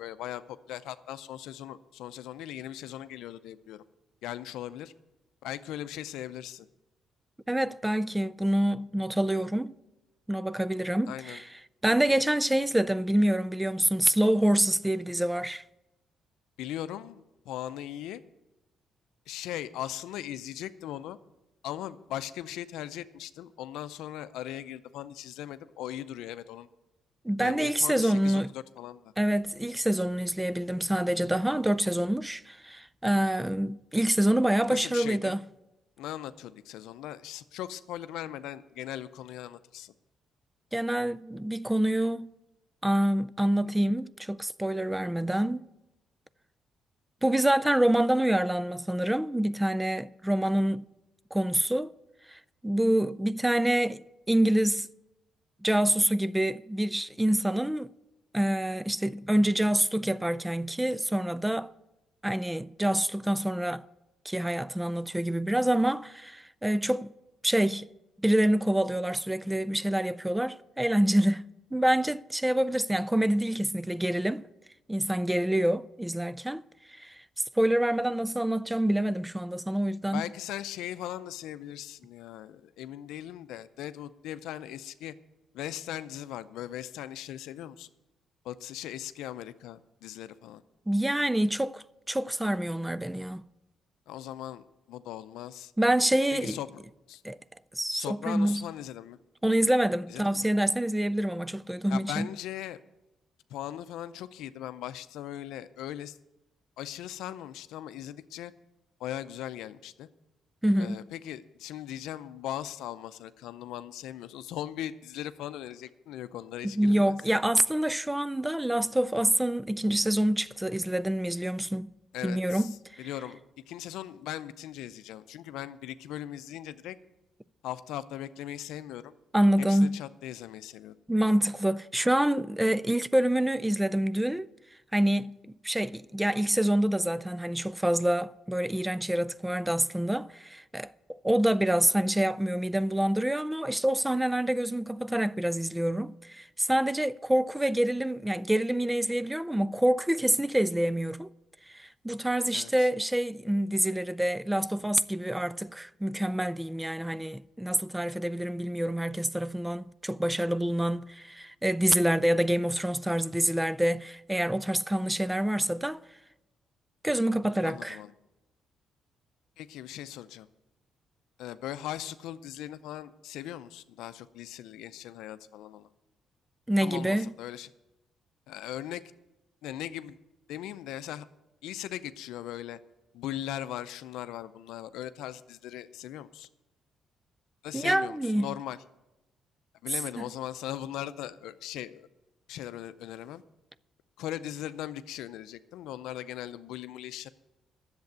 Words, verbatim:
Böyle bayağı popüler. Hatta son sezonu, son sezon değil de yeni bir sezonu geliyordu diye biliyorum. Gelmiş olabilir. Belki öyle bir şey sevebilirsin. Evet, belki bunu not alıyorum. Buna bakabilirim. Aynen. Ben de geçen şey izledim. Bilmiyorum, biliyor musun? Slow Horses diye bir dizi var. Biliyorum. Puanı iyi. Şey aslında izleyecektim onu. Ama başka bir şey tercih etmiştim. Ondan sonra araya girdi falan hiç izlemedim. O iyi duruyor evet onun. Ben de ilk IMDb puanı sekiz sezonunu, nokta dört falan da. evet, ilk sezonunu izleyebildim sadece daha. Dört sezonmuş. Ee, ilk sezonu bayağı Nasıl bir şeydi? başarılıydı. Ne anlatıyordu ilk sezonda? S- Çok spoiler vermeden genel bir konuyu anlatırsın. Genel bir konuyu am, anlatayım çok spoiler vermeden. Bu bir zaten romandan uyarlanma sanırım. Bir tane romanın konusu. Bu bir tane İngiliz casusu gibi bir insanın e, işte önce casusluk yaparken ki sonra da hani casusluktan sonraki hayatını anlatıyor gibi biraz ama e, çok şey, birilerini kovalıyorlar, sürekli bir şeyler yapıyorlar. Eğlenceli. Bence şey yapabilirsin, yani komedi değil, kesinlikle gerilim. İnsan geriliyor izlerken. Spoiler vermeden nasıl anlatacağımı bilemedim şu anda sana, o yüzden. Belki sen şeyi falan da sevebilirsin ya. Emin değilim de. Deadwood diye bir tane eski western dizi vardı. Böyle western işleri seviyor musun? Batı şey eski Amerika dizileri falan. Yani çok çok sarmıyor onlar beni ya. O zaman bu da olmaz. Ben Peki şeyi Sop e, Sopranos Sopranos falan izledin mi? onu izlemedim. İzledin mi? Tavsiye edersen izleyebilirim ama çok duyduğum Ya için. bence puanı falan çok iyiydi. Ben başta böyle öyle s- aşırı sarmamıştı ama izledikçe baya güzel gelmişti. Hı Ee, hı. peki şimdi diyeceğim bazı salmasını kanlı manlı sevmiyorsun. Zombi dizileri falan önerecektim de yok onlara hiç Yok girmez. ya, aslında şu anda Last of Us'ın ikinci sezonu çıktı. İzledin mi, izliyor musun bilmiyorum. Evet biliyorum. İkinci sezon ben bitince izleyeceğim. Çünkü ben bir iki bölüm izleyince direkt hafta hafta beklemeyi sevmiyorum. Hepsini Anladım. çat diye izlemeyi seviyorum. Mantıklı. Şu an e, ilk bölümünü izledim dün. Hani şey ya, ilk sezonda da zaten hani çok fazla böyle iğrenç yaratık vardı aslında. E, O da biraz hani şey yapmıyor, midemi bulandırıyor ama işte o sahnelerde gözümü kapatarak biraz izliyorum. Sadece korku ve gerilim, yani gerilim yine izleyebiliyorum ama korkuyu kesinlikle izleyemiyorum. Bu tarz Evet. işte şey dizileri de Last of Us gibi artık mükemmel diyeyim, yani hani nasıl tarif edebilirim bilmiyorum. Herkes tarafından çok başarılı bulunan e, dizilerde ya da Game of Thrones tarzı dizilerde eğer o tarz kanlı şeyler varsa da gözümü kapatarak. Anladım anladım. Peki bir şey soracağım. Ee, böyle high school dizilerini falan seviyor musun? Daha çok liseli gençlerin hayatı falan olan. Ne Tam gibi? olmasa da öyle şey. Ya örnek ne, ne gibi demeyeyim de mesela lisede geçiyor böyle. Buller var, şunlar var, bunlar var. Öyle tarz dizileri seviyor musun? Da sevmiyor musun? Yani Normal. Ya bilemedim o zaman sana bunlarda da ö- şey bir şeyler öne- öneremem. Kore dizilerinden bir kişi önerecektim de onlar da genelde bully mully işler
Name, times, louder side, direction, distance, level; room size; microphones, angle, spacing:
voice 1, 0.0-3.8 4.2-4.9 5.4-6.7 11.1-11.4 12.1-12.2 16.6-18.2 19.3-21.2 21.6-26.7 27.4-29.1 34.7-35.4 36.0-39.9 43.6-43.7 80.1-85.1 85.5-87.9 88.4-90.6 94.1-95.7 96.3-96.8 97.1-97.2 97.9-99.2 100.1-100.5 101.9-102.8 103.5-106.2 106.8-108.5 109.0-110.1 110.8-117.2 122.1-127.0 127.6-129.1 129.6-131.0 152.5-152.9 167.6-168.1 169.6-170.5 171.4-175.9 176.8-177.7 178.5-179.0 179.6-180.2 180.5-181.3 181.6-182.8 183.1-186.5 187.6-188.8 189.8-192.1 192.5-193.4 194.2-197.3, left 12 dB, 90° left, 0.5 m, -39 dB
voice 2, 7.5-9.7 10.3-11.4 11.8-15.6 27.2-28.5 29.2-35.4 40.7-42.3 42.8-45.7 47.2-50.8 51.3-51.9 52.3-54.9 55.6-57.9 58.3-61.7 62.2-63.8 64.3-67.1 67.4-67.9 68.2-74.5 74.9-76.6 77.0-77.2 77.6-80.3 90.9-93.4 95.8-96.6 97.2-97.4 97.7-98.7 99.4-102.3 110.6-111.0 116.7-121.9 122.2-123.0 129.3-130.0 131.1-134.5 134.9-135.4 135.6-140.9 141.2-151.3 151.7-166.0 167.0-168.0 176.7-177.3 187.7-188.5 190.2-190.3, right 1 dB, 10° right, 0.4 m, -26 dB
10.5 x 7.6 x 9.4 m
cardioid pair, 90°, 0 cm